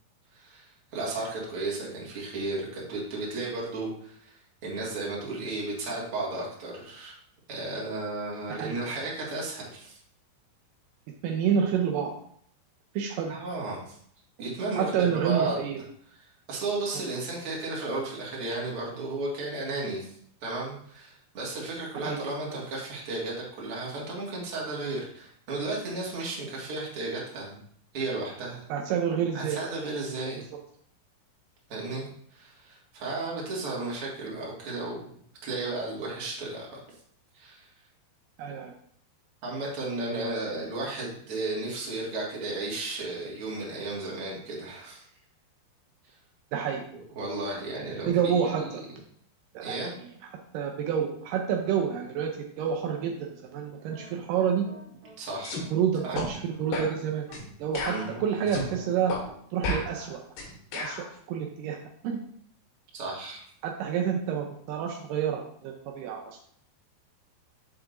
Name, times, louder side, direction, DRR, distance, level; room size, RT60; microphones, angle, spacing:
voice 1, 0.3-7.1 7.5-10.0 13.3-14.0 14.4-15.6 16.2-20.1 20.4-27.6 27.9-28.6 29.3-30.4 31.7-32.0 32.3-35.1 35.4-36.8 37.3-37.7 39.4-45.1 46.9-48.8 49.6-49.9 55.2-55.6 56.0-56.2 57.9-58.2 62.9-63.5, right 2 dB, 45° right, -4 dB, 2.0 m, -34 dB
voice 2, 11.2-12.1 13.0-13.3 14.8-15.8 22.1-22.2 28.7-29.6 38.4-38.7 46.5-46.8 48.0-48.8 49.6-49.8 50.5-54.7 55.7-57.2 57.6-59.1 59.5-60.2 60.7-61.8 62.0-62.2 63.6-66.2, right 8 dB, 85° right, 1 dB, 1.9 m, -28 dB
sound 1, 53.8-57.4 57.7-57.8 58.2-59.8, right 3 dB, 60° right, 2.6 m, -50 dB
sound 2, 55.4-55.6 56.2-56.3 56.7-56.9 57.3-57.5 57.8-58.7 59.1-59.2 59.6-61.0, left 3 dB, 80° left, 3.6 m, -33 dB
7.3 x 7.2 x 2.6 m, 0.65 s
omnidirectional pair, 4.7 m